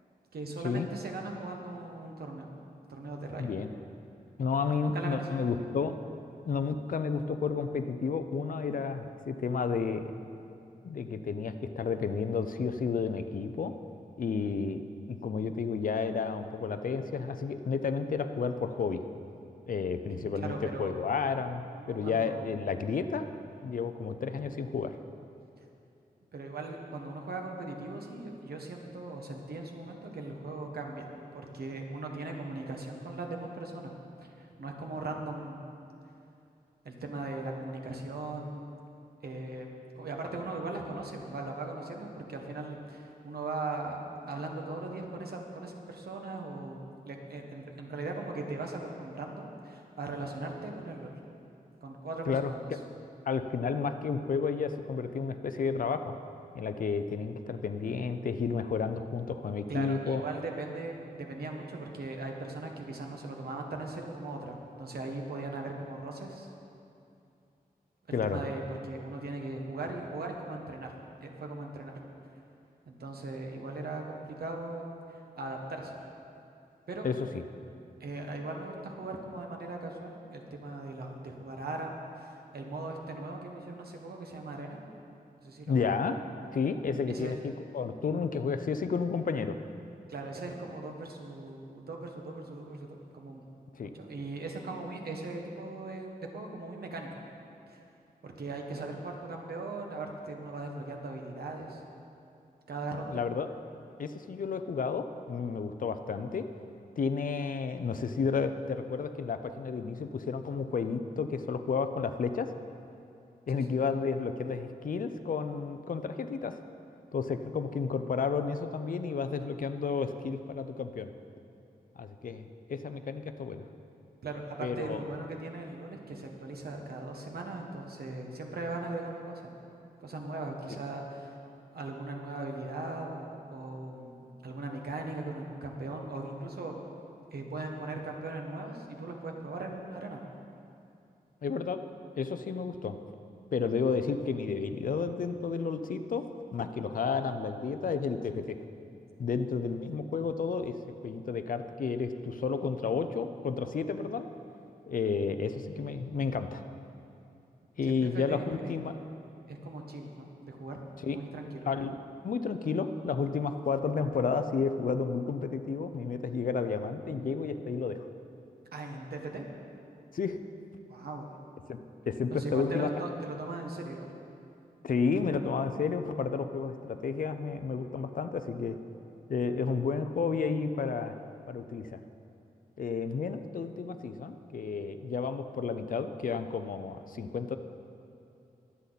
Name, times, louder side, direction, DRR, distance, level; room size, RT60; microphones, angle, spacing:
voice 1, 0.3-2.5 2.9-3.5 4.6-5.3 20.1-20.9 21.7-22.6 26.3-33.9 34.2-35.6 36.8-38.7 39.2-39.7 40.0-46.8 47.0-51.1 51.8-52.7 59.7-66.5 68.1-71.9 72.8-75.9 76.9-77.1 78.0-84.8 85.4-85.8 87.1-87.4 90.1-93.4 93.9-97.2 97.7-97.8 98.2-101.8 102.7-103.2 113.5-113.8 124.2-129.5 130.0-131.4 131.7-136.8 137.3-140.2 157.8-158.7 159.5-160.8 161.1-161.7 168.7-169.5 170.9-171.3 172.3-174.1, right 2 dB, 85° right, 2 dB, 1.5 m, -39 dB
voice 2, 3.4-3.7 4.4-5.9 6.5-10.0 10.8-13.7 14.2-19.0 19.7-23.3 23.6-25.0 52.3-52.5 53.3-56.1 56.5-60.2 68.1-68.4 77.0-77.4 85.7-86.2 86.5-89.6 93.8-93.9 103.1-103.5 104.0-106.4 107.0-112.5 113.5-116.6 117.1-121.1 122.0-123.7 124.6-125.0 141.4-141.8 142.2-143.0 143.5-146.3 146.5-148.6 149.2-150.7 151.0-154.3 154.9-156.6 157.8-159.0 161.0-161.2 161.7-162.0 162.2-168.1 170.1-170.4 171.7-171.8 172.1-172.9 174.8-178.8 179.3-181.1 181.5-182.0 182.8-187.6, left 5 dB, 60° left, 9 dB, 0.6 m, -31 dB
22.5 x 8.4 x 4.1 m, 2.6 s
wide cardioid pair, 180°, 16 cm